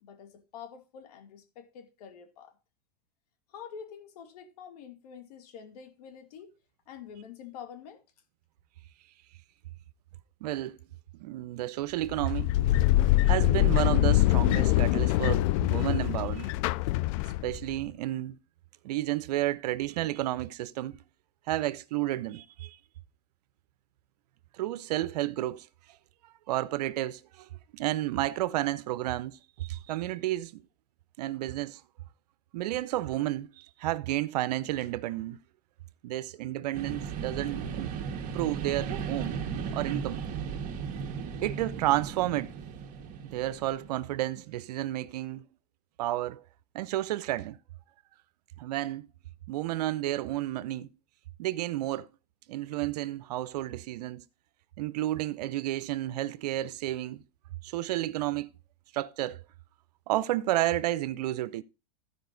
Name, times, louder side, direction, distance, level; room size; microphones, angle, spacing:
voice 1, 0.0-2.6 3.5-6.5 6.9-8.0, left 8 dB, 70° left, 2.4 m, -47 dB
voice 2, 10.4-10.8 11.2-12.5 13.2-16.5 17.4-18.4 18.8-20.9 21.5-22.8 24.5-25.7 26.5-30.6 31.2-31.8 32.5-35.4 36.0-37.9 38.3-39.4 39.7-40.2 41.4-42.5 43.3-45.5 46.0-46.4 46.7-47.6 48.6-49.1 49.5-50.9 51.4-52.1 52.5-54.2 54.8-57.2 57.6-58.5 58.9-59.4 60.1-61.6, right 15 dB, 75° right, 0.7 m, -31 dB
sound 1, 12.1-17.7, left 16 dB, 55° left, 0.4 m, -24 dB
sound 2, 36.7-44.1, right 6 dB, 40° right, 1.5 m, -36 dB
14.5 x 5.1 x 3.9 m
supercardioid pair, 125°, 21 cm